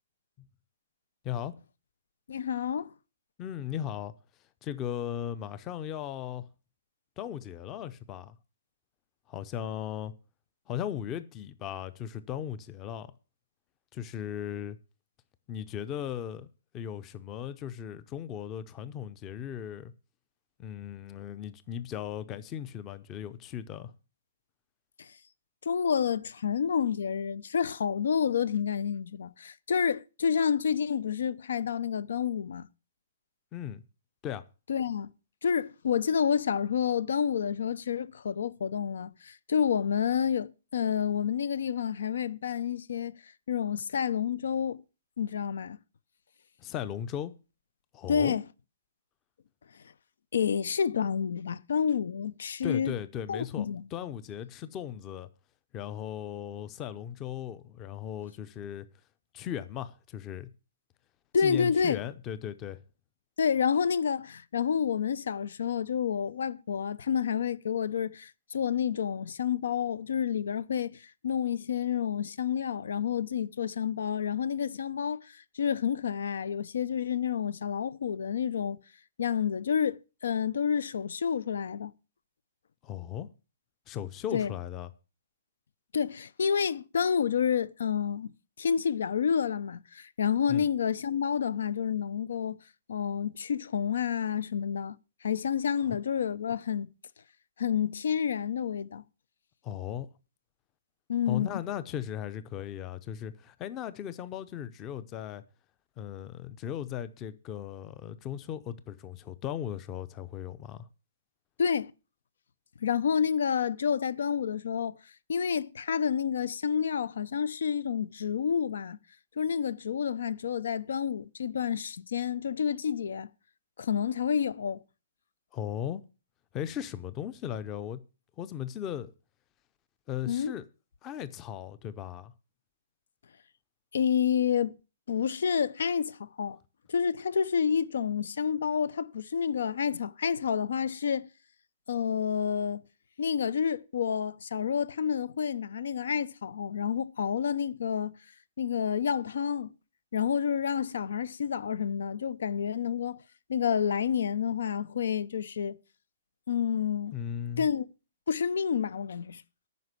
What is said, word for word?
你好。你好。嗯，你好，这个马上要端午节了，是吧？好像好像五月底吧，就是端午节了。就是你觉得有什么就是中国的传统节日，嗯，你你比较感兴趣的吧？你觉得有趣的？中国的传统节日其实好多我都挺感兴趣的，就是就像最近不是快到那个端午嘛。嗯，对啊。对啊，就是我记得我小时候端午的时候，其实可多活动了。就是我们有，呃，我们那个地方还会办一些那种赛龙舟，你知道吗？赛龙舟。哦，对，也是端午吧？端午吃对对对，没错，粽子。端午节吃粽子，然后赛龙舟，然后就是屈原嘛，就是纪对对对，念屈原。对对对。对，然后那个，然后我们小时候就是我外婆他们还会给我就是做那种香包，就是里边儿会弄一些那种香料，然后自己做香包，然后那个香包就是很可爱，有些就是那种小老虎的那种样子，就是嗯、呃都是手绣出来的。哦，手绣出对，来的。对，因为端午就是嗯天气比较热了嘛，然后嗯，那个香包的话就是能够嗯驱虫啊什么的，还香香的，就是有个很很天然的味道。哦哦，那嗯，那确实还是可以啊。就是，哎，那这个香包就是只有在，嗯，只有在这个中秋，哦，不是中秋，端午的时候才会有吗？对。然后那个只有在端午的时候，因为它的那个香料好像是一种植物吧，就是那个植物的话，只有在端午这段时间，就这个季节可能才会有。哦，哎，是什么东西来着？我我怎么记得？呃，嗯。是艾草对吧？也不是艾草，就是它就是一种香包，它不是那个艾草。艾草的话是，呃，那个就是我小时候他们会拿那个艾草，然后熬了那个那个药汤，然后就是让小孩儿洗澡什么的，就感觉能够那个来年的话会就是，嗯，嗯。更不生病吧，我感觉是。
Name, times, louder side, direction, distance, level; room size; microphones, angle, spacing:
voice 1, 2.3-2.9 25.0-25.1 25.6-32.7 34.7-35.1 35.4-43.2 43.5-44.8 45.2-45.8 48.1-48.4 50.3-52.9 53.3-53.8 61.3-62.0 63.4-78.8 79.2-81.9 84.3-84.5 85.9-88.3 88.6-92.6 92.9-95.0 95.2-96.9 97.6-99.0 101.1-101.6 111.6-111.9 112.8-115.0 115.3-119.0 119.4-123.3 123.8-124.8 130.3-130.5 133.9-134.7 135.1-136.6 136.9-141.3 141.9-142.8 143.2-148.2 148.6-149.8 150.1-153.2 153.5-155.8 156.5-157.2 157.6-157.9 158.3-159.4, left 7 dB, 75° left, 0.7 m, -29 dB
voice 2, 3.4-4.1 4.6-6.5 7.2-8.4 9.3-10.1 10.7-13.1 13.9-14.8 15.5-16.5 16.7-19.9 20.6-23.9 33.5-33.8 34.2-34.4 46.6-47.3 47.9-48.4 52.6-55.3 55.7-58.9 59.3-60.5 61.4-62.8 82.8-83.3 83.9-84.9 90.5-90.7 99.6-100.1 101.3-105.4 106.0-110.9 125.5-126.0 126.5-128.0 128.4-129.1 130.1-130.6 131.0-132.3 157.1-157.7, left 10 dB, 20° left, 0.6 m, -37 dB
9.4 x 6.0 x 8.2 m
hypercardioid pair, 165°, 0 cm